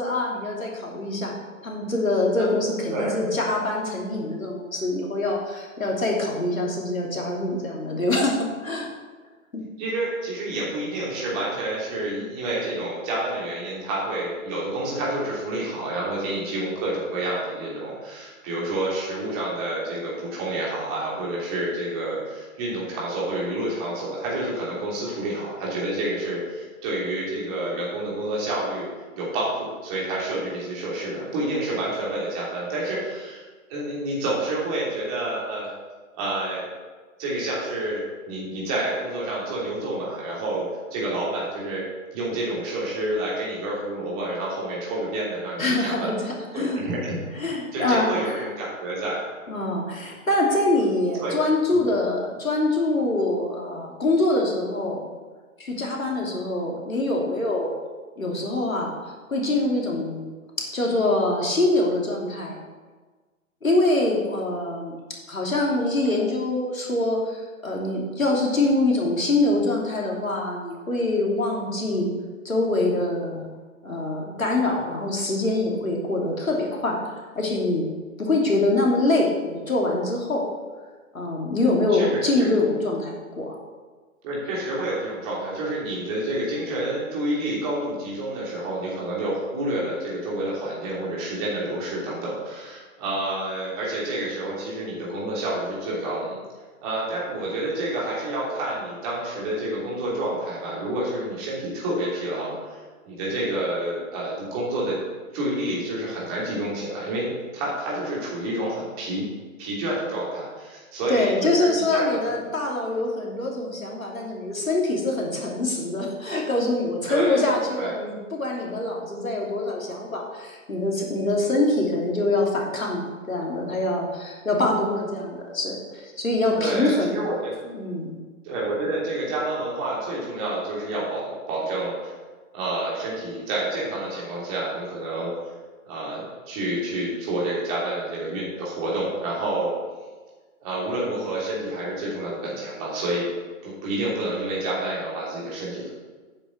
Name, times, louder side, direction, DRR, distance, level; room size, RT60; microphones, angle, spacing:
voice 1, 0.0-1.3 1.6-8.9 9.5-9.6 45.6-46.8 47.3-48.5 49.5-55.0 55.6-57.8 58.2-58.9 59.3-60.2 60.6-62.6 63.6-64.9 65.3-72.1 72.4-73.5 73.8-77.8 78.2-80.5 81.1-83.5 111.1-127.2 127.6-128.2, left 2 dB, 75° left, -1 dB, 3.0 m, -24 dB
voice 2, 9.8-28.9 29.2-33.4 33.7-35.7 36.2-36.7 37.2-40.6 40.9-41.8 42.1-46.1 46.5-47.1 47.7-49.2 51.2-51.3 51.7-51.9 81.9-82.5 84.2-96.4 96.8-105.0 105.3-109.3 109.6-112.3 117.1-117.9 126.6-127.5 128.4-132.1 132.5-135.3 135.8-139.7 140.6-143.3 143.6-145.9, right 1 dB, 25° right, -5 dB, 3.2 m, -29 dB
9.6 x 7.0 x 6.4 m, 1.4 s
figure-of-eight pair, 130°, 41 cm